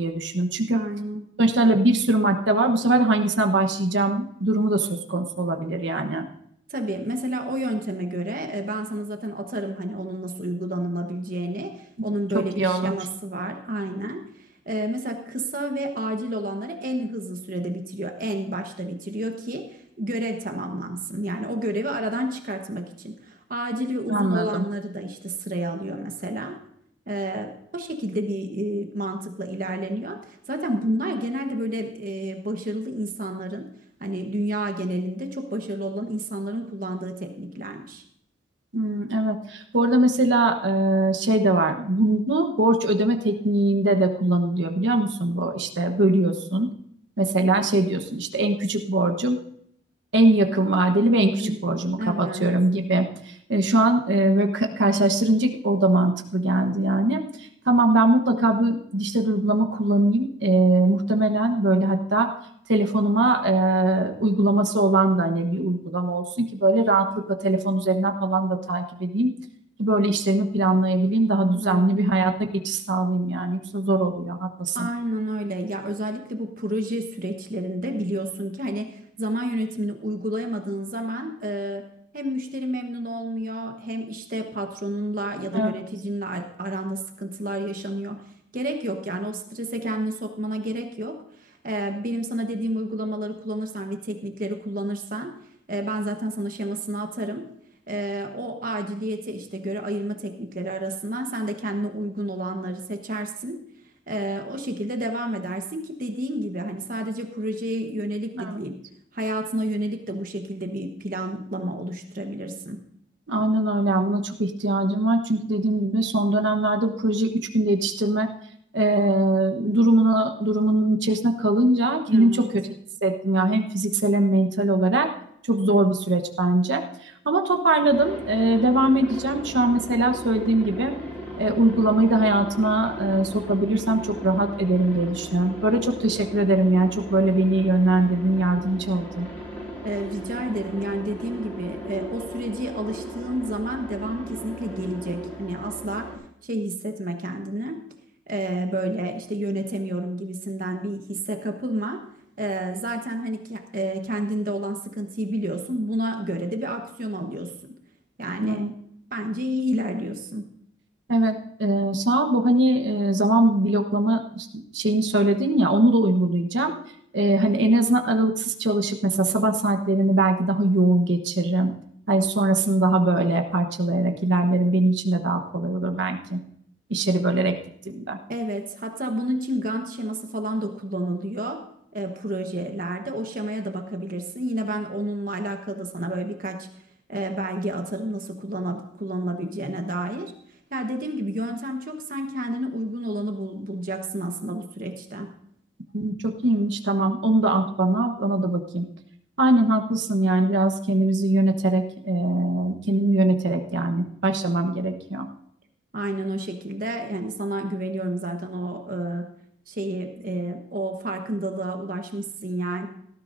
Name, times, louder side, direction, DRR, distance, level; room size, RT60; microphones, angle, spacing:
voice 1, 0.0-0.8 1.4-6.3 12.3-12.9 24.1-24.6 38.7-46.7 47.2-49.4 50.1-57.2 57.7-62.3 62.7-69.3 69.8-74.9 85.5-85.7 108.3-108.5 113.3-118.3 118.7-122.4 123.0-125.1 125.5-130.9 131.4-139.3 158.4-158.7 161.1-164.5 164.7-166.7 167.1-171.7 172.1-176.4 176.9-177.5 177.8-178.2 195.9-196.1 196.4-198.8 199.4-205.3, right 2 dB, 80° right, 5 dB, 1.2 m, -21 dB
voice 2, 0.7-1.2 6.7-26.6 27.1-33.7 34.0-38.0 51.4-52.5 71.5-72.0 74.7-81.8 82.1-88.2 88.5-95.3 95.7-97.4 97.9-103.6 104.1-108.8 109.1-112.8 122.1-122.5 125.7-125.9 139.8-146.1 146.4-147.8 148.3-152.0 152.4-157.5 158.2-158.6 159.1-160.5 178.3-181.6 181.9-186.7 187.1-190.3 190.7-195.3 205.9-209.3 209.7-212.9, right 1 dB, 50° right, 4 dB, 1.2 m, -30 dB
Aircraft, 127.9-146.1, equal, 10° left, 4.4 m, -37 dB
17.5 x 13.5 x 2.7 m, 0.68 s
head